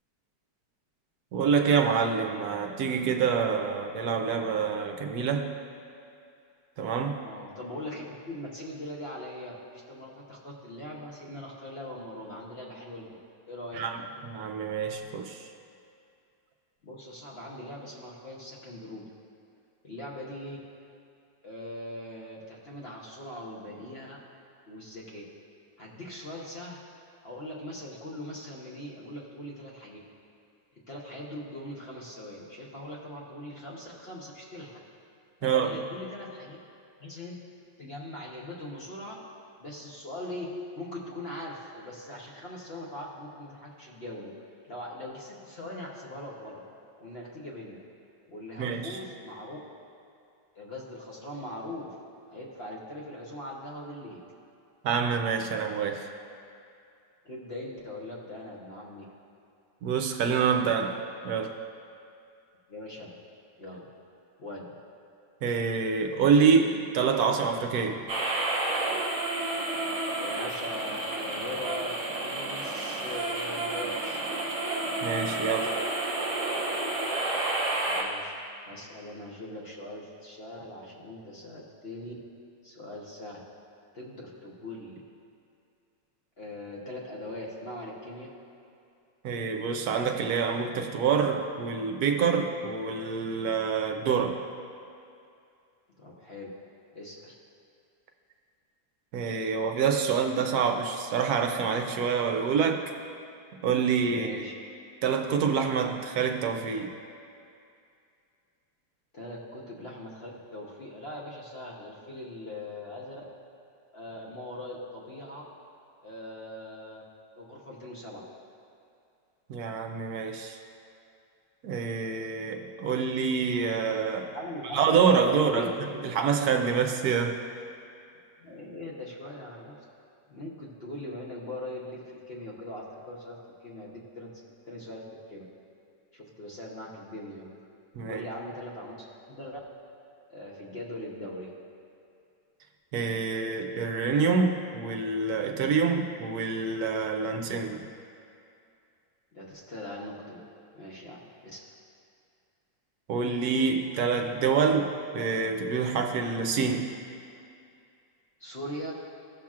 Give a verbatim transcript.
بقول لك ايه يا معلم، ما تيجي كده نلعب لعبة جميلة؟ تمام. اه طب بقول لك ايه، ما تسيب الدنيا دي عليا؟ مش انت المره اللي فاتت اخترت اللعبه؟ سيبني انا اختار اللعبه المره دي، عندي لعبه حلوه جدا. ايه يا رايك؟ عم يا عم ماشي خش. بص يا صاحبي، عندي لعبه اسمها خمسة سكند رول. اللعبه دي ايه؟ آه بتعتمد على السرعه والبديهه والذكاء. هديك سؤال سهل، اقول لك مثلا كله مثلا من ايه، اقول لك تقول لي ثلاث حاجات. الثلاث حاجات دول تجاوبني في خمس ثواني. مش هينفع اقول لك طبعا تقول لي خمسه في خمسه، مش تلحق. اه. فقول لي ثلاث حاجات بحيث ان انت تجمع اجابتهم بسرعه. بس السؤال ايه؟ ممكن تكون عارفه بس عشان خمس ثواني تعرفه، ممكن ما تلحقش تجاوبه. لو لو دي ست ثواني هحسبها لك غلط والنتيجه بيننا. واللي ماشي. هيفوز معروف، قصدي الخسران معروف، هيدفع للتاني في العزومه على القهوه بالليل. يا عم ماشي انا موافق. تبدا انت ولا ابدا انا يا ابن عمي؟ بص خلينا نبدأ أنا. يلا. يا باشا ابدا. يلا. ود. إيه قول لي ثلاث عواصم أفريقية. يا باشا، القاهره، تونس، باريس. ماشي يلا. ماشي، هسأل أنا، هجيب لك سؤال سهل عشان أنت سألتني سؤال سهل. تقدر تقول لي آه، تلات أدوات في معمل الكيمياء؟ إيه بص عندك اللي هي أنبوبة اختبار والبيكر والذرة. طب حلو، اسأل. إيه هو ده السؤال ده صعب الصراحة، أرخم عليك شوية وأقولك. قول لي ماشي. ثلاث كتب لأحمد خالد توفيق. تلات كتب لأحمد خالد توفيق؟ لا يا باشا، سهل. الفيل الأزرق، آه، ما وراء الطبيعة، آه، الغرفة مئتين وسبعة. يا عم ماشي. إيه قول لي اه. أنا اللي آه، هسأل. دورك دورك. اهدى الحماس خدني بس يلا. اهدى شوية على نفسك. ممكن تقول لي بما إنك بقى راجل ليك في الكيمياء وكده وهفتكر سؤال في الكيمياء، أديك تلات تاني سؤال في الكيمياء. شفت بسهل معاك الدنيا اهو. قول لي يا ماشي. عم ثلاث عناصر قدرة آه، في الجدول الدوري. إيه الرينيوم والإيثيريوم واللانسينيوم. ده تستاهل على نقطة. ماشي يا عم، اسأل. قول لي ثلاث دول إيه، بتبتدي بحرف السين. سوريا،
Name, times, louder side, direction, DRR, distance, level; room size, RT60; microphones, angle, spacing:
voice 1, 1.3-5.5 6.8-7.2 13.8-15.5 35.4-35.7 48.6-49.0 54.8-56.1 59.8-61.5 65.4-68.1 75.0-75.8 89.2-94.4 99.1-102.9 103.6-104.4 105.0-106.9 119.5-120.6 121.6-124.3 124.7-125.7 126.0-127.4 138.0-138.2 142.9-147.9 153.1-156.9, right 6 dB, 70° right, 4 dB, 1.0 m, -26 dB
voice 2, 7.2-13.0 13.5-13.9 16.8-19.1 19.8-20.6 21.4-24.2 24.7-25.2 25.8-26.8 27.2-30.0 30.9-34.8 35.4-36.6 37.0-37.4 37.8-39.2 39.6-40.5 40.7-44.3 44.7-46.5 47.0-47.7 48.3-49.6 50.5-51.9 52.3-54.2 57.2-59.0 62.7-63.1 63.6-63.9 64.4-64.7 70.1-74.2 77.9-78.3 78.6-82.1 82.6-83.4 83.9-85.0 86.4-88.3 96.0-96.5 96.9-97.3 104.1-104.5 109.1-113.2 113.9-115.4 116.0-117.0 117.4-118.2 124.3-125.7 126.0-126.1 128.4-129.8 130.3-133.4 133.6-134.3 134.6-135.4 136.1-137.5 138.0-138.9 139.3-139.6 140.3-141.5 149.3-150.4 150.7-151.2 151.4-151.6 158.4-158.9, left 1 dB, 45° left, -3 dB, 1.0 m, -41 dB
sound 1, 68.1-78.0, right 2 dB, 50° right, 1.6 m, -30 dB
15.5 x 5.8 x 2.4 m, 2.5 s
omnidirectional pair, 1.9 m